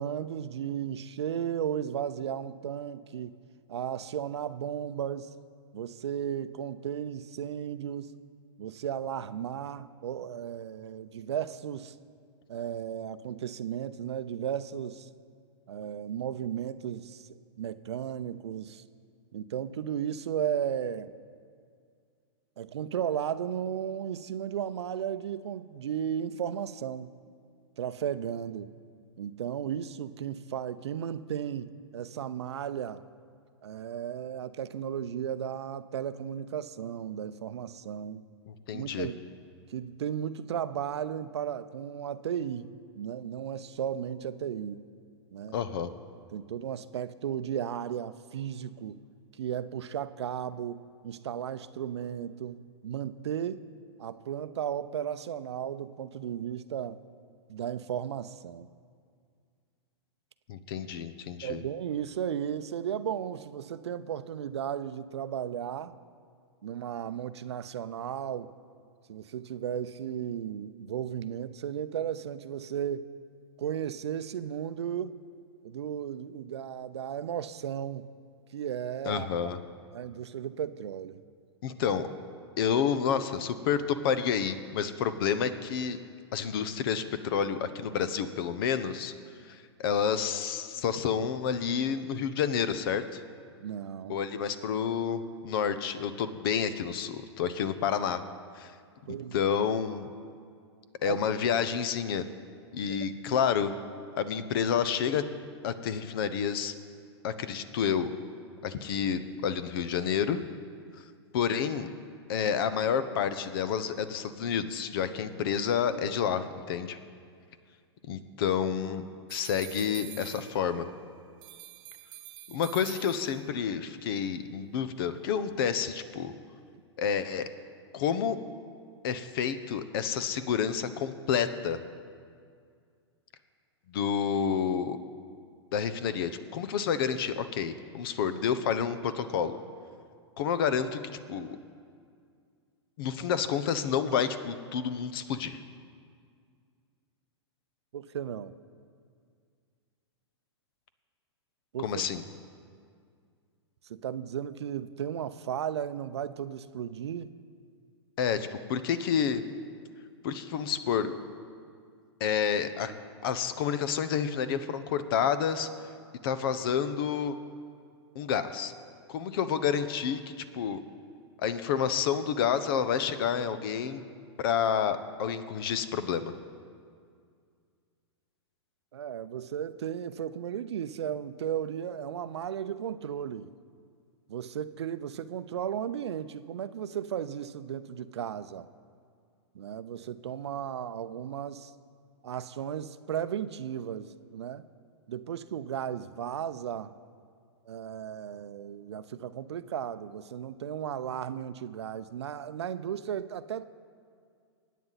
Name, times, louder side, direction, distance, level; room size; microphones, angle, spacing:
voice 1, 0.0-3.4 3.7-5.3 5.7-8.1 8.6-11.9 12.5-15.1 15.7-18.8 19.3-21.1 22.6-27.2 27.8-28.7 29.2-33.0 33.6-38.2 38.7-39.2 39.7-44.8 45.3-45.6 46.3-49.0 49.4-53.6 54.0-57.0 57.5-58.7 61.4-66.0 66.6-68.5 69.1-73.1 73.6-75.2 75.6-78.1 78.5-79.5 79.9-81.2 93.6-94.2 99.0-99.5 101.0-101.2 102.9-103.0 103.3-103.4 147.9-148.5 151.7-151.9 153.9-157.3 178.9-183.5 184.3-188.7 189.5-191.7 192.2-194.6 195.1-196.9 197.7-203.7, right 9 dB, 70° right, 0.6 m, -35 dB
voice 2, 38.5-39.1 45.5-45.9 60.5-61.6 79.1-79.6 81.6-82.1 82.6-86.0 86.3-89.1 89.5-93.2 94.1-98.2 98.5-98.7 99.3-100.1 101.0-102.2 102.7-103.7 104.1-105.2 105.6-106.7 107.2-108.1 108.6-110.4 111.3-111.9 112.3-117.0 118.1-119.0 119.3-120.8 122.5-126.3 127.0-127.5 127.9-128.4 129.0-131.8 133.9-135.0 135.7-139.6 140.4-141.0 141.3-141.6 143.0-145.6 151.8-152.2 158.2-159.4 160.2-161.1 162.2-162.9 163.2-165.7 166.2-167.3 168.1-168.7 169.1-170.8 171.4-174.0 174.4-176.3, left 7 dB, 55° left, 0.9 m, -29 dB
sound 1, 119.3-120.9 121.4-123.6, right 16 dB, 35° right, 0.7 m, -47 dB
24.0 x 9.4 x 4.1 m
hypercardioid pair, 115°, 15 cm